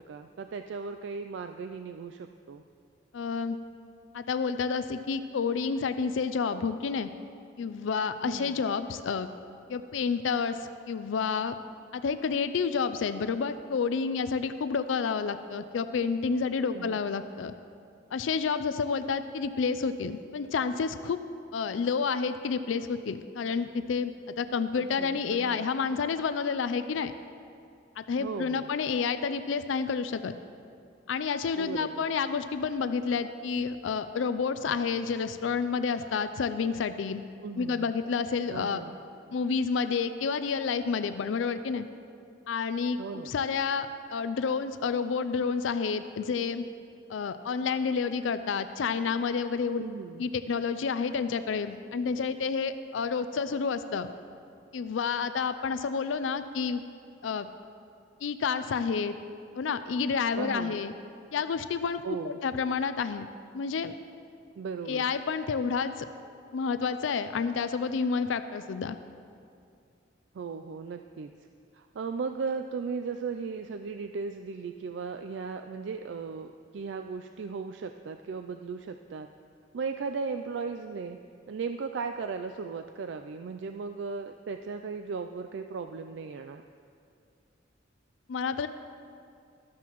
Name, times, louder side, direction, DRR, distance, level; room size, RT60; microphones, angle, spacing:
voice 1, 0.0-2.6 8.2-8.6 16.7-17.0 24.7-25.6 28.2-28.7 31.6-32.1 37.4-37.9 38.5-39.0 43.0-43.3 49.8-50.3 60.4-60.8 62.0-62.4 64.6-65.1 70.3-71.3 71.7-79.3 79.7-81.2 81.5-86.6, right 5 dB, 70° right, 7 dB, 0.3 m, -37 dB
voice 2, 3.1-3.6 4.1-7.1 7.6-9.3 9.7-11.6 11.9-17.5 18.1-21.2 21.5-27.1 28.0-30.3 31.1-37.2 37.6-38.8 39.3-41.9 42.5-46.6 47.1-49.8 50.2-54.1 54.7-56.8 57.2-57.5 58.2-59.2 59.6-60.9 61.3-63.3 63.5-63.9 64.9-66.1 66.5-69.0 88.3-88.7, left 5 dB, 80° left, 11 dB, 0.4 m, -29 dB
13.0 x 12.5 x 3.0 m, 2.4 s
head